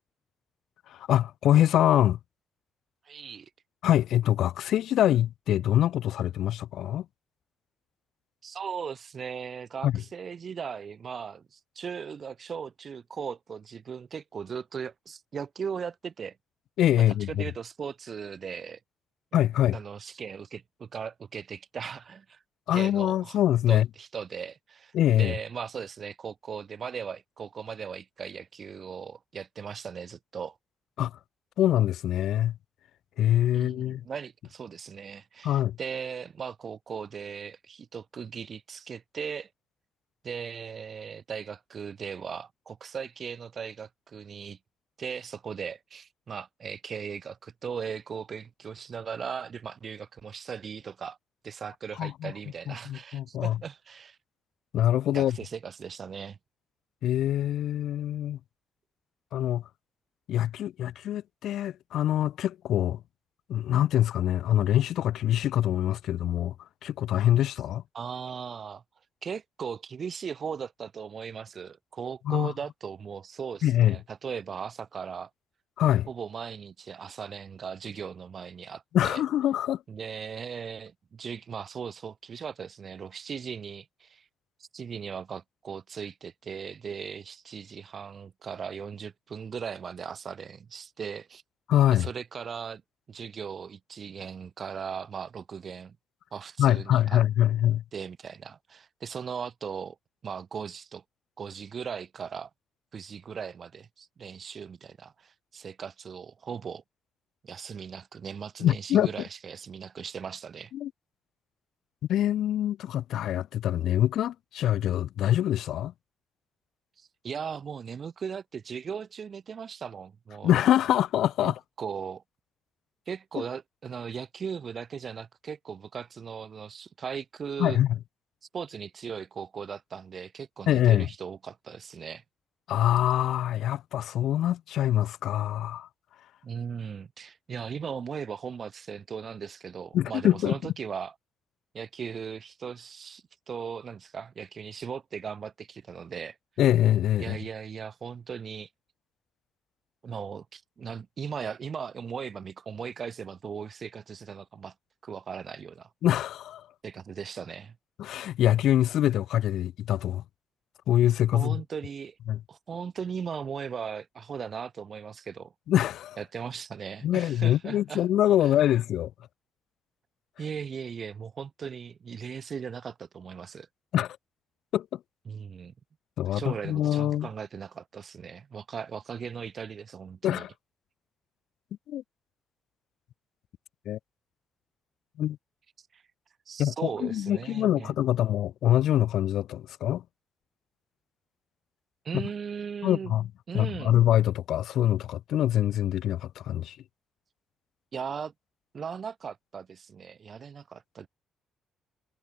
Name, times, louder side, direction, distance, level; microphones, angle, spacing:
voice 1, 0.9-2.2 3.8-7.1 9.8-10.0 16.8-17.4 19.3-19.8 22.7-23.9 24.9-25.3 31.0-31.1 31.6-32.6 33.2-34.0 35.4-35.8 52.0-52.3 52.7-53.6 54.7-55.4 57.0-58.4 59.3-59.7 60.3-63.0 63.5-66.5 66.8-67.8 72.3-72.5 73.6-74.0 75.8-76.1 78.9-79.8 91.7-92.1 96.6-97.8 108.6-109.1 110.7-110.9 112.1-115.9 120.4-121.6 127.6-128.0 130.7-131.1 132.7-135.9 139.9-140.7 146.6-147.4 156.0-156.7 158.0-160.2 160.9-161.6 162.3-162.4 165.7-166.2 167.0-169.1 173.9-174.2 174.7-175.0 176.2-177.3 180.2-180.5 181.9-182.0 183.9-184.0 185.2-185.4 186.6-190.0 192.1-192.2 192.8-193.3 193.5-196.8, left 12 dB, 75° left, 0.6 m, -24 dB
voice 2, 3.1-3.5 8.4-16.4 17.3-18.8 19.7-22.4 22.7-23.4 23.7-30.6 33.5-39.5 40.2-44.6 45.0-51.2 51.4-54.2 55.1-56.4 67.9-68.8 69.2-75.3 76.1-79.2 79.9-84.2 84.6-91.4 91.9-92.8 93.1-96.0 96.3-97.2 97.9-100.0 100.2-101.0 101.4-102.5 102.9-106.8 107.4-110.7 117.0-120.6 121.4-122.2 123.1-127.8 128.5-132.2 136.4-141.1 141.7-146.4 147.2-148.7 150.0-154.7 155.0-155.9 156.8-157.8 161.3-162.2 162.5-165.5 166.2-168.0 168.4-168.5 170.4-173.7 175.3-175.7 176.3-180.5 185.9-186.0 186.5-187.9 192.0-193.1 193.5-194.0 197.9-198.3 198.7-201.1, right 6 dB, 45° right, 4.5 m, -38 dB
cardioid pair, 90°, 0 cm